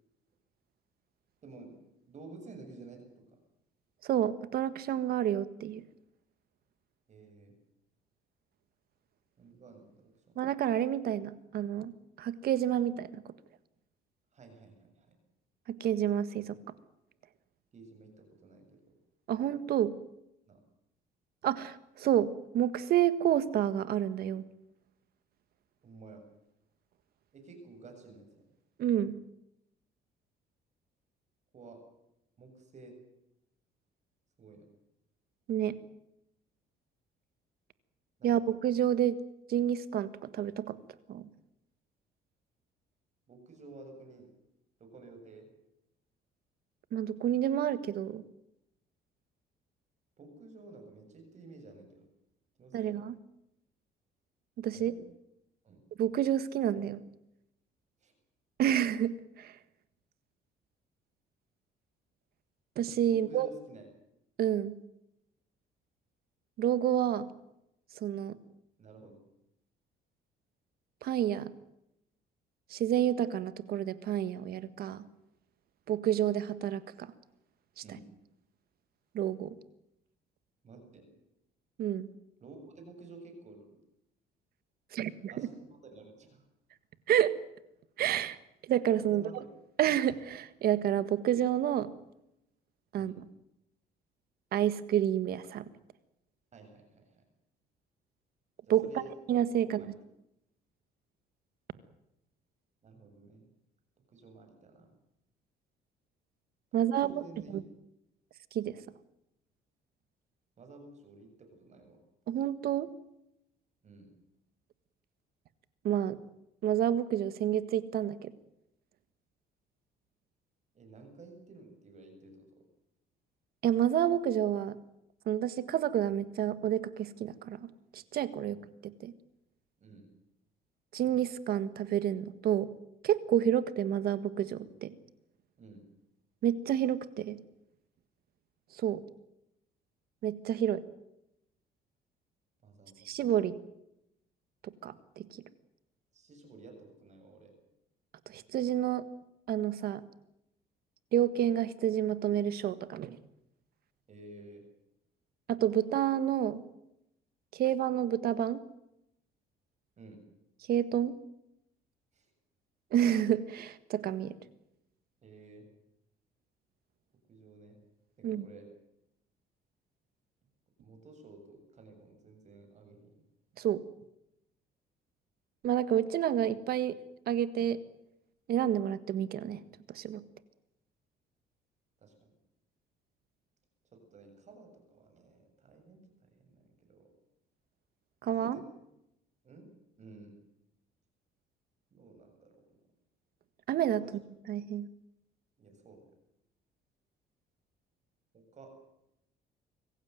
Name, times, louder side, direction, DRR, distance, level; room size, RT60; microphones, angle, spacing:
voice 1, 1.4-1.8 2.1-3.4 7.1-7.5 9.4-10.4 14.3-15.1 17.7-19.0 20.5-20.6 25.8-26.3 27.3-28.4 31.5-31.8 32.4-33.0 34.4-34.6 38.2-38.5 43.3-44.3 44.8-45.5 50.2-52.1 52.6-53.1 54.7-55.0 55.6-55.8 58.0-58.1 63.1-63.9 68.8-69.1 77.8-78.0 80.6-81.1 82.4-83.8 85.3-86.4 89.1-89.4 92.9-93.2 96.5-97.2 98.6-99.1 99.6-99.9 102.8-103.5 104.1-104.9 106.7-107.6 110.6-112.0 113.8-114.1 120.7-122.7 129.8-130.1 135.6-135.9 142.6-143.2 146.1-147.5 154.1-154.6 160.0-160.2 162.1-162.3 165.2-165.7 167.3-167.8 168.2-168.7 170.8-173.2 182.0-182.3 183.9-187.1 188.4-188.6 189.4-189.7 190.0-190.3 191.9-192.7 194.0-194.1 195.6-196.1 198.3-198.7, right 3 dB, 45° right, 5 dB, 7.3 m, -52 dB
voice 2, 4.0-5.8 10.3-11.9 12.2-13.2 15.7-16.6 19.3-19.9 21.4-24.4 28.8-29.2 35.5-35.8 38.2-39.2 39.5-40.8 41.1-41.2 46.9-48.2 52.7-53.1 54.6-54.9 56.0-57.0 58.6-59.6 62.7-63.5 64.4-64.8 66.6-67.3 67.9-68.4 71.0-71.5 72.7-75.1 75.9-77.1 79.1-79.5 81.8-82.1 84.9-85.5 87.1-87.4 88.0-88.4 88.6-89.2 89.8-91.9 92.9-93.2 94.5-95.6 98.7-98.9 99.3-99.8 106.7-107.1 107.5-107.6 108.5-108.8 112.3-112.9 115.8-116.2 116.6-118.3 123.6-124.8 125.3-129.1 130.9-132.7 133.0-134.9 136.4-137.4 138.7-139.0 140.2-140.8 143.0-143.5 144.6-145.3 148.3-149.1 149.5-150.0 151.1-153.2 155.5-156.6 157.5-158.6 160.7-161.1 162.9-164.3 168.2-168.4 173.6-173.8 175.6-177.0 177.3-177.8 178.5-179.6 179.9-180.2 188.2-188.6 193.7-194.2 194.5-194.9, right 10 dB, 65° right, 14 dB, 1.6 m, -29 dB
25.0 x 15.5 x 9.3 m, 0.81 s
cardioid pair, 110°, 17 cm